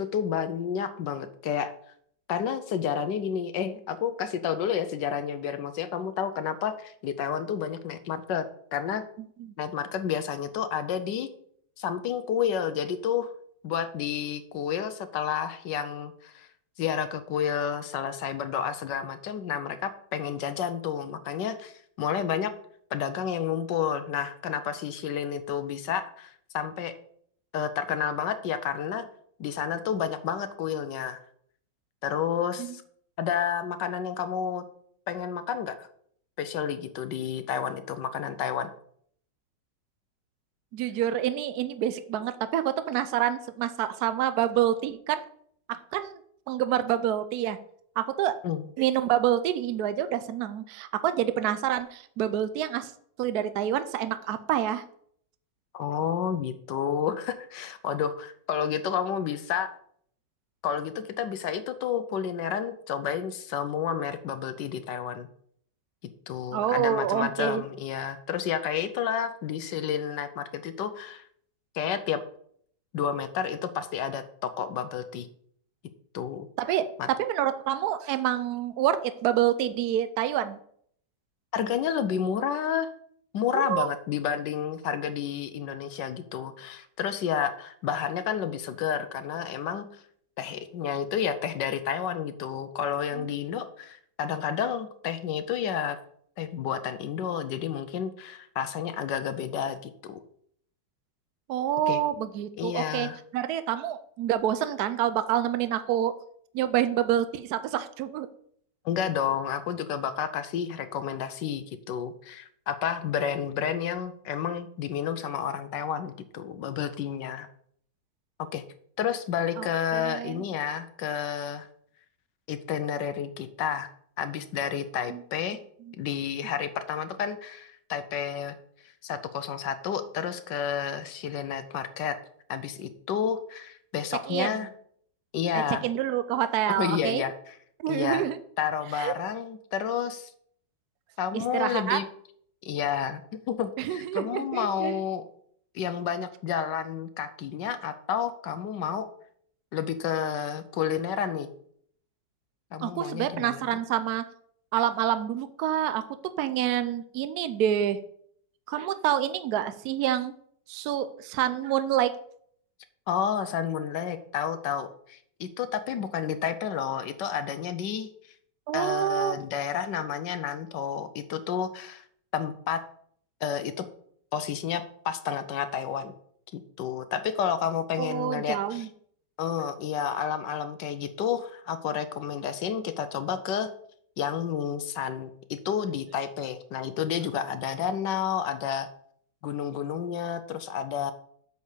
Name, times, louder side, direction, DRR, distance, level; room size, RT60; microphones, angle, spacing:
voice 1, 0.0-1.7 2.3-8.4 8.7-9.0 9.6-11.3 11.8-13.3 13.6-16.5 16.8-22.5 22.9-26.9 27.5-29.0 29.4-31.2 32.0-32.8 33.2-34.6 35.1-35.9 36.4-38.7 48.4-48.6 55.7-59.7 60.6-65.3 66.3-71.2 71.7-72.2 72.9-75.3 76.1-76.5 81.5-82.9 83.3-90.0 90.4-96.0 96.4-100.2 101.9-102.0 102.6-103.2 108.8-117.5 118.5-118.6 119.0-121.7 122.5-123.9 124.2-125.6 126.0-128.6 129.0-132.2 132.5-134.7 135.3-135.8 136.8-137.5 137.9-138.3 138.6-140.3 141.2-142.0 142.6-143.2 143.5-145.2 145.7-149.1 149.7-151.5 152.7-153.8 163.1-168.1 168.7-172.0 172.3-172.9 173.4-173.7 174.3-176.1 176.5-178.9 179.4-183.7 184.2-188.9 189.4-191.1, left 8 dB, 75° left, 11 dB, 1.3 m, -30 dB
voice 2, 40.7-45.2 45.7-46.2 46.5-47.6 48.0-48.4 48.8-52.9 53.2-54.8 66.5-67.6 76.6-76.9 77.2-80.6 83.5-83.9 93.2-93.3 101.5-103.1 103.3-106.1 106.5-108.3 119.6-120.5 125.1-125.2 134.3-134.7 135.5-137.2 137.8-138.4 139.0-139.1 141.3-142.0 143.8-145.0 152.8-154.2 154.7-156.0 156.4-158.0 158.7-160.3 160.7-162.1 168.7-169.4 178.0-178.9, right 11 dB, 70° right, 11 dB, 1.0 m, -27 dB
8.2 x 4.7 x 6.5 m, 0.63 s
omnidirectional pair, 2.0 m